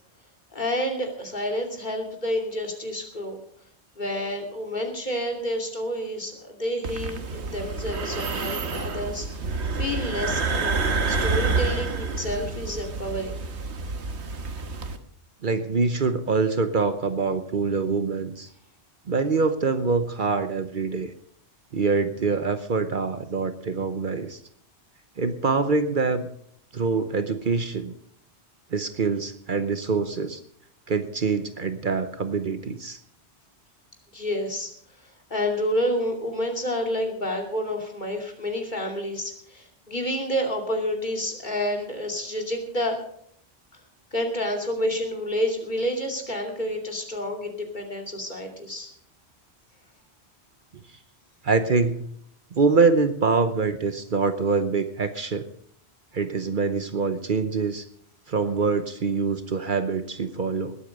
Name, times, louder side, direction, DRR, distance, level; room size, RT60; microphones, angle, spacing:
voice 1, 0.5-3.4 3.9-9.5 9.8-13.4 34.1-34.7 35.0-43.0 43.7-43.8 44.1-48.9, equal, 45° left, 2 dB, 2.8 m, -29 dB
sound 1, 6.8-15.0, right 4 dB, 85° right, 1.5 m, -28 dB
voice 2, 15.4-18.5 19.1-21.1 21.7-24.4 25.2-26.3 26.7-27.9 28.7-30.4 30.9-33.0 51.4-52.0 52.5-55.5 56.1-57.8 58.3-60.8, right 4 dB, 50° right, 9 dB, 1.0 m, -24 dB
20.0 x 8.3 x 5.2 m, 0.65 s
omnidirectional pair, 1.1 m